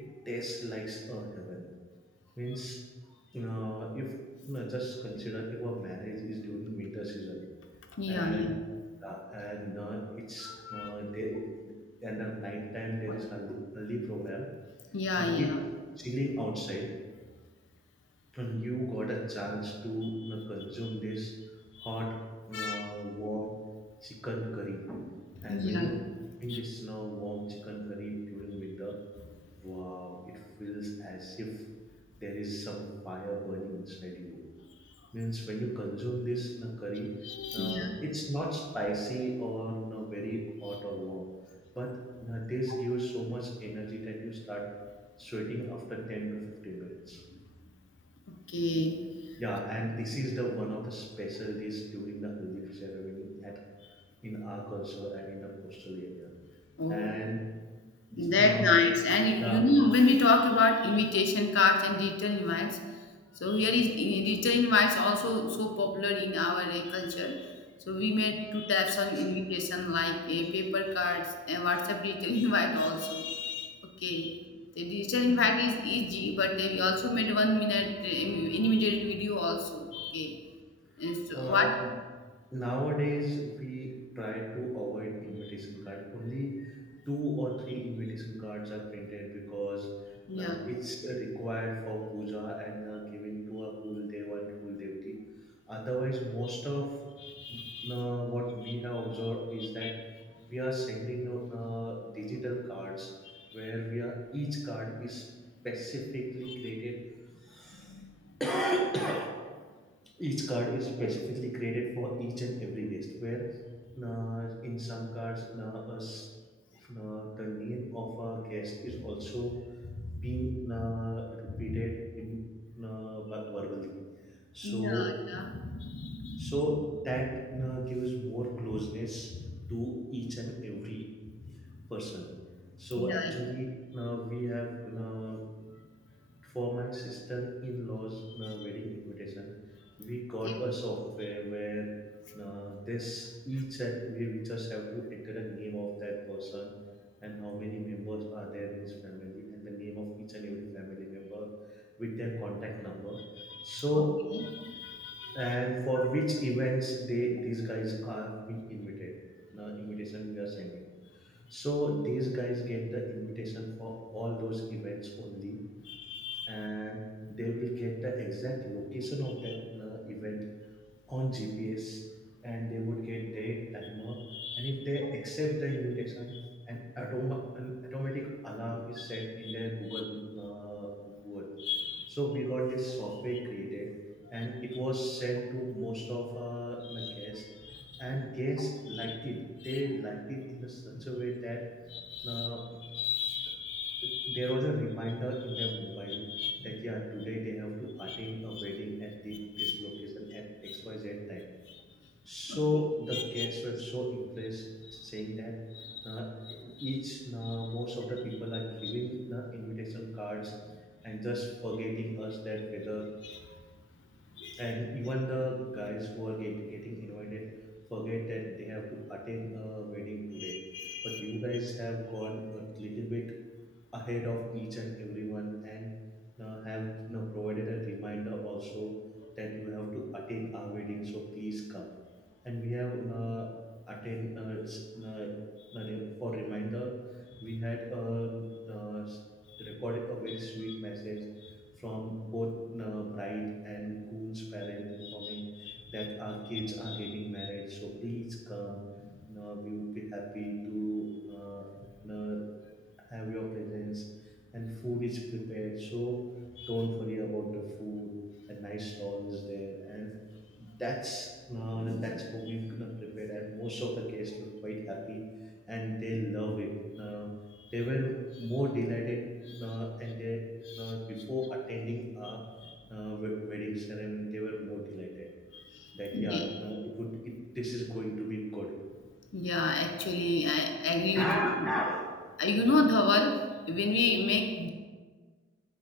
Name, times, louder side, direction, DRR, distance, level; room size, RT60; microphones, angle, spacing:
voice 1, 0.0-1.7 2.4-2.8 3.3-4.2 4.4-7.4 8.1-8.5 9.0-11.7 12.0-14.5 15.1-15.5 16.0-16.9 18.3-21.4 21.8-22.2 22.5-23.5 24.0-25.1 25.4-26.0 26.4-29.0 29.6-30.3 30.6-31.6 32.2-34.4 35.1-37.1 37.5-41.2 41.7-44.7 45.2-47.2 49.4-53.6 54.2-56.3 56.9-57.4 58.1-58.8 59.4-59.6 69.1-69.2 75.2-75.4 81.0-81.1 81.3-82.0 82.5-89.9 90.3-95.1 95.7-96.9 97.5-100.0 100.4-103.1 103.5-105.3 105.6-107.0 107.4-107.9 108.4-109.3 110.2-113.5 113.9-116.3 116.8-119.6 120.2-122.4 122.8-123.9 124.5-125.2 126.4-129.3 129.7-131.1 131.9-132.3 132.8-135.5 136.4-139.5 140.0-141.9 142.3-146.7 147.2-153.2 153.6-154.2 155.3-159.1 159.5-160.8 161.2-165.6 166.5-167.0 167.3-170.4 171.1-172.1 172.4-174.2 174.6-176.4 176.7-181.5 182.1-183.9 184.3-187.5 188.0-191.7 192.2-192.6 193.4-193.5 194.0-196.2 196.6-201.5 202.3-205.6 206.0-210.6 211.0-213.1 214.5-217.5 217.9-220.6 221.0-223.3 223.9-225.9 226.4-228.9 229.4-231.9 232.4-233.5 233.9-235.3 235.7-236.9 237.4-239.2 239.6-241.2 241.8-245.4 245.9-248.8 249.3-251.7 252.0-252.4 253.1-254.1 254.5-256.2 256.7-258.1 258.5-260.1 260.6-265.2 265.7-267.3 267.7-272.4 272.9-275.3 275.9-278.7 280.5-280.6 281.1-282.1, equal, ahead, -3 dB, 1.1 m, -36 dB
voice 2, 8.0-8.5 10.4-10.9 13.1-13.2 14.9-15.6 21.7-21.9 22.5-22.8 25.5-25.9 26.5-26.6 37.2-37.9 47.3-47.4 48.3-49.0 56.8-57.1 58.2-63.0 63.4-67.5 67.9-73.7 74.0-74.4 74.8-80.4 81.0-81.7 90.3-90.7 97.3-97.9 99.2-99.3 99.8-99.9 103.4-103.5 107.9-108.1 120.0-120.2 121.7-121.8 124.6-126.5 133.0-133.4 138.4-138.6 140.4-140.5 153.4-154.0 154.3-155.5 165.9-166.5 174.3-174.7 179.4-179.5 179.9-180.0 181.6-182.1 184.4-184.5 186.9-187.3 187.6-188.0 188.9-189.1 190.9-191.0 191.9-192.5 192.8-194.4 195.5-195.7 196.1-196.8 198.0-198.2 198.5-198.7 199.6-199.7 200.6-200.8 201.7-201.8 202.5-202.6 203.1-203.5 205.7-206.2 206.4-206.9 207.4-207.7 208.8-209.0 213.2-213.3 214.4-214.6 220.4-221.2 239.5-239.7 245.0-246.1 246.9-247.1 247.4-247.5 256.6-256.7 270.7-270.9 272.6-272.7 275.5-276.5 279.3-281.4 282.4-283.4 283.7-284.7, left 3 dB, 80° left, 6 dB, 0.6 m, -30 dB
8.2 x 5.4 x 2.9 m, 1.4 s
head